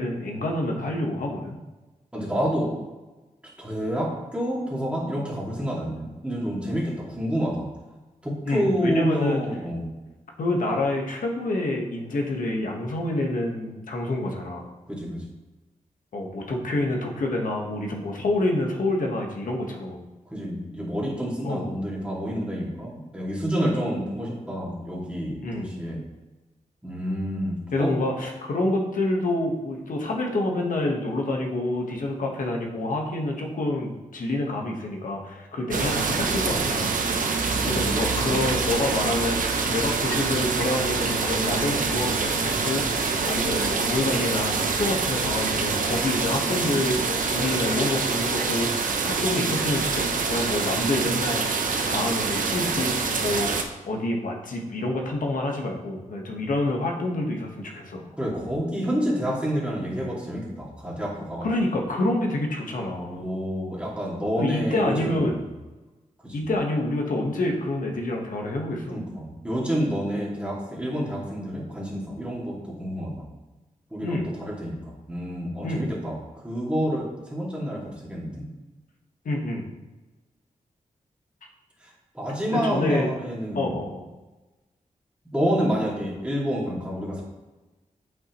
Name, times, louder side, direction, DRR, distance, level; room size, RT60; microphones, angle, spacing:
voice 1, 0.0-1.6 8.4-9.4 10.4-14.7 16.1-20.0 21.4-21.7 25.4-25.8 27.7-36.9 37.6-53.5 53.9-58.1 61.4-63.2 64.4-65.4 66.3-69.0 74.0-74.3 75.6-75.8 79.2-79.6 82.5-83.1 83.5-84.0, left 2 dB, 75° left, 1 dB, 1.4 m, -27 dB
voice 2, 2.1-2.7 3.6-7.7 8.2-9.9 14.9-15.2 20.3-26.0 26.8-28.0 37.5-38.4 58.2-61.5 63.0-65.2 66.2-66.3 68.9-73.3 73.9-76.2 76.4-78.5 82.1-83.7 85.3-87.2, equal, 10° right, -4 dB, 2.3 m, -28 dB
sound 1, 35.7-53.6, right 4 dB, 75° right, 0.8 m, -25 dB
8.3 x 5.7 x 3.1 m, 1.1 s
wide cardioid pair, 105°, 14 cm